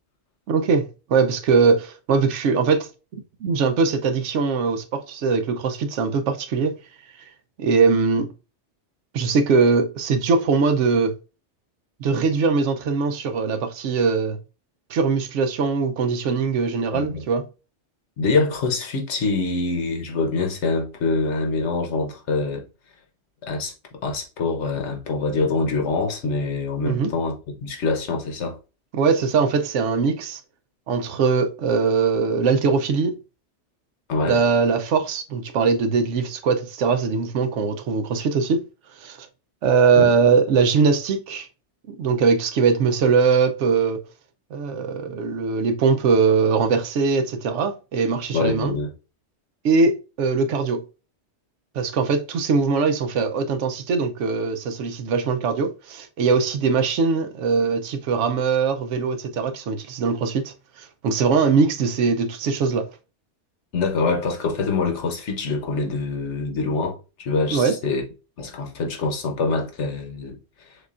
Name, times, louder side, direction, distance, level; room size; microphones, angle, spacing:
voice 1, 0.5-6.8 7.6-8.3 9.1-11.2 12.0-14.4 14.9-17.4 26.9-27.1 28.9-30.4 30.9-33.2 34.3-38.7 39.0-39.3 39.6-41.5 41.9-44.1 44.5-48.7 49.6-50.8 51.7-62.9 67.5-67.8, right 5 dB, 85° right, 0.9 m, -21 dB
voice 2, 16.9-17.2 18.2-22.6 23.4-23.7 24.0-28.6 34.1-34.4 40.0-40.1 48.3-48.9 63.7-68.0 68.4-70.4, left 3 dB, 75° left, 1.2 m, -25 dB
6.5 x 2.4 x 2.4 m
omnidirectional pair, 1.2 m